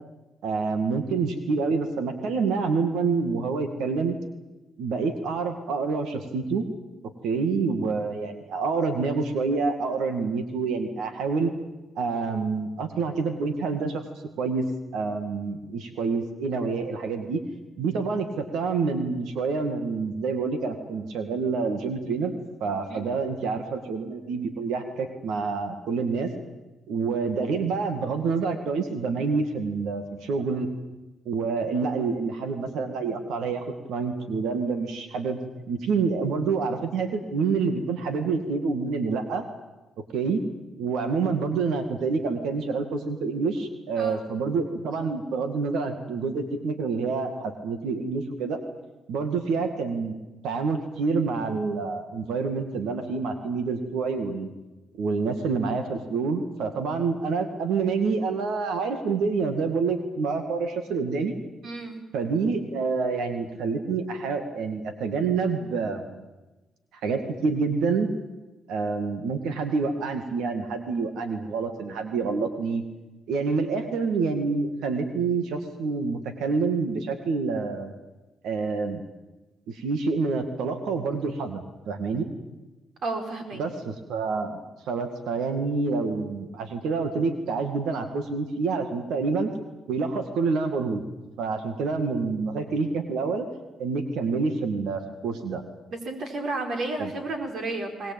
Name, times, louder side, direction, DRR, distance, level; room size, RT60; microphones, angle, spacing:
voice 1, 0.4-4.2 4.8-6.6 7.2-11.5 12.0-14.0 14.4-14.6 14.9-17.4 17.8-26.3 26.9-30.7 31.3-35.4 35.7-39.4 40.1-40.4 40.8-48.6 49.1-50.2 50.4-54.5 55.0-61.4 62.1-66.2 67.0-68.1 68.7-72.8 73.3-77.9 78.4-79.0 79.7-82.3 83.6-89.5 89.9-91.0 91.4-93.5 93.8-95.6 97.0-97.1, right 4 dB, 85° right, 7 dB, 2.1 m, -27 dB
voice 2, 22.6-23.0 44.0-44.2 61.6-62.0 83.0-83.6 95.9-98.1, right 2 dB, 65° right, 4 dB, 5.0 m, -32 dB
21.5 x 20.0 x 8.9 m, 1.1 s
cardioid pair, 75°, 0 cm